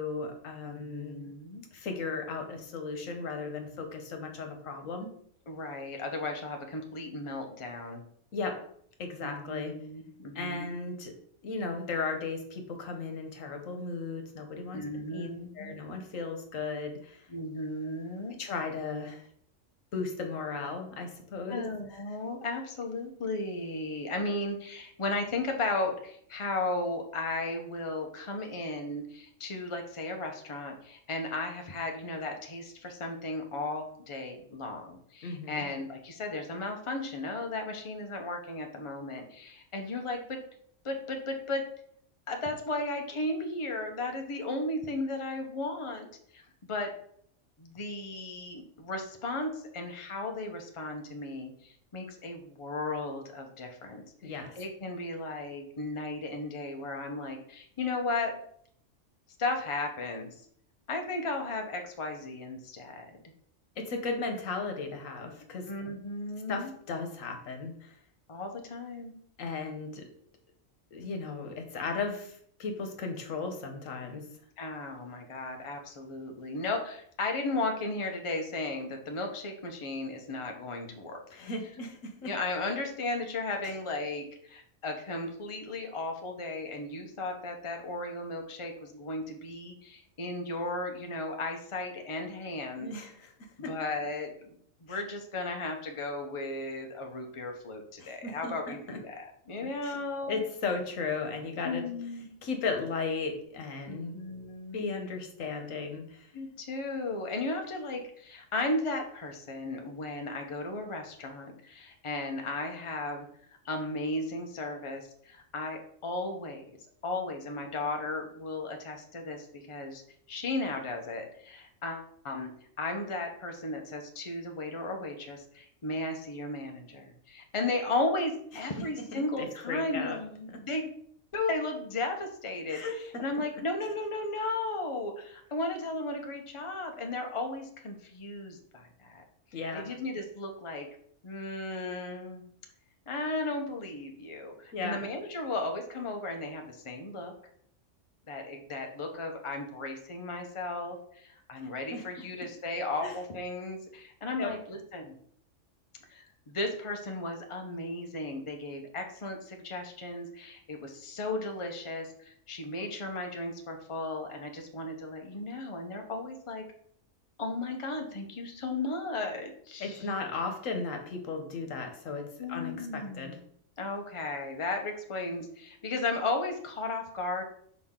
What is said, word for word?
um, figure out a solution rather than focus so much on the problem. Right, otherwise she'll have a complete meltdown. Yep, exactly. Mhm, mhm, And, you know, there are days people come in in terrible moods, nobody wants to be there, mhm, no one feels good. I mhm. try to boost the morale, I suppose. Oh, absolutely. I mean, when I think about how I will come in to, like, say, a restaurant, and I have had, you know, that taste for something all day long. Mhm. And like you said, there's a malfunction. Oh, that machine isn't working at the moment. And you're like, but, but, but, but, but, uh, that's why I came here. That is the only thing that I want. But the response and how they respond to me makes a world of difference. Yes. It can be like night and day where I'm like, you know what? Stuff happens. I think I'll have X Y Z instead. It's a good mentality to have because stuff Hmm. does happen, All the time. and, you know, it's out of people's control sometimes. Oh my God, absolutely. No, I didn't walk in here today saying that the milkshake machine is not going to work. Yeah, I understand that you're having, like, a completely awful day, and you thought that that Oreo milkshake was going to be in your, you know, eyesight and hands, but we're just gonna have to go with a root beer float today. How about we do that? You know? It's so true, and you gotta Mhm, keep it light and mhm. be understanding. You too. And you have to like, I'm that person when I go to a restaurant and I have amazing service. I always, always, and my daughter will attest to this because she now does it. Um, I'm that person that says to the waiter or waitress, may I see your manager? And they always, every single They freak time, out. they do, they look devastated. And I'm like, no, no, no, no, no. I want to tell them what a great job. And they're always confused by that. They Yeah, give me this look like, hmm, I don't believe you. And the yeah. manager will always come over and they have the same look, that e- that look of I'm bracing myself. I'm ready for you to say awful things. And I'm like, Yep. listen, this person was amazing. They gave excellent suggestions. It was so delicious. She made sure my drinks were full, and I just wanted to let you know. And they're always like, "Oh my God, thank you so It's much." not often that people do that, so it's unexpected. Mm. Okay, that explains because I'm always caught off guard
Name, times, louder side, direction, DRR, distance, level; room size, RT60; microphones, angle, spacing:
voice 1, 0.0-1.3 1.7-5.1 8.3-8.6 9.0-9.7 10.3-11.1 11.4-14.8 15.1-15.3 15.5-17.3 18.4-19.2 19.9-21.6 35.2-35.7 54.2-54.6 63.8-65.7 66.5-68.0 69.4-70.1 70.9-74.3 81.3-82.3 92.8-93.7 94.9-95.0 98.0-99.0 99.6-100.0 100.3-101.9 102.4-104.2 104.7-106.3 128.8-130.2 130.5-130.6 132.7-133.2 139.5-139.9 144.7-145.0 151.9-152.3 153.0-153.2 154.4-154.6 169.8-173.4, left 4 dB, 85° left, 5 dB, 1.3 m, -36 dB
voice 2, 0.7-1.6 5.5-8.0 9.2-10.7 14.7-15.8 17.3-18.4 21.5-40.4 40.8-41.6 42.3-46.1 46.3-46.4 46.7-46.9 47.6-58.3 59.4-60.4 60.9-63.2 65.7-66.7 68.3-69.1 74.6-81.2 82.2-92.9 93.7-94.6 94.8-100.4 101.6-102.3 103.9-104.9 106.3-113.3 113.6-116.6 117.0-120.0 120.3-122.5 122.8-130.9 131.3-132.8 133.2-139.2 139.7-140.9 141.2-142.4 143.1-147.3 148.3-155.1 156.1-166.6 167.4-170.1 172.4-173.4 173.8-177.4, left 2 dB, 30° left, 3 dB, 0.8 m, -35 dB
6.2 x 4.4 x 3.7 m, 0.64 s
omnidirectional pair, 1.3 m